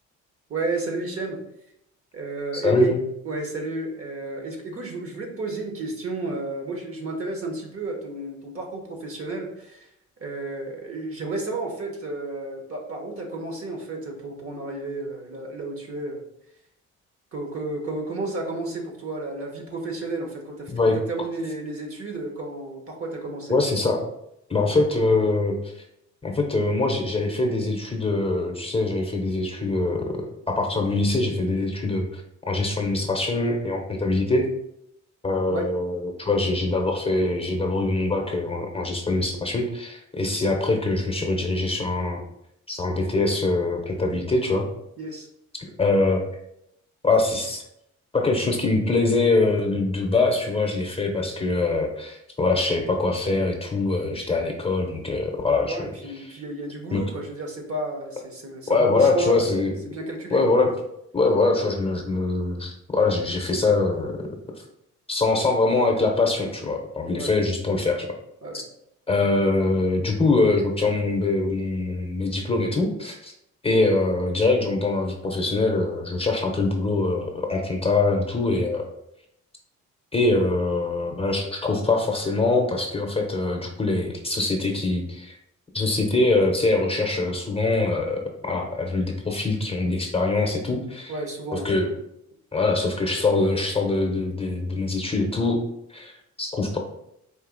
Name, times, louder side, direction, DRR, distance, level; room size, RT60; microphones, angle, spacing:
voice 1, 0.5-1.4 2.1-2.9 3.2-9.9 10.2-16.2 17.3-23.6 35.5-35.7 45.0-45.3 45.6-45.7 55.7-59.6 59.8-60.4 67.2-67.3 68.4-68.6 91.1-92.0, right 2 dB, 50° right, 1 dB, 1.3 m, -32 dB
voice 2, 2.5-3.0 20.7-21.0 23.5-24.0 24.5-25.7 26.2-34.5 35.2-42.2 42.7-44.6 45.8-46.2 47.0-47.6 48.1-55.8 56.9-57.0 58.7-59.7 60.3-60.7 61.1-64.3 65.1-68.1 68.5-68.6 69.1-73.3 73.6-78.8 80.1-85.3 85.7-91.1 91.5-91.9 92.5-95.6 95.9-96.1 96.4-96.8, left 3 dB, 20° left, 1 dB, 0.8 m, -23 dB
4.4 x 2.7 x 3.9 m, 0.78 s
cardioid pair, 90°, 30 cm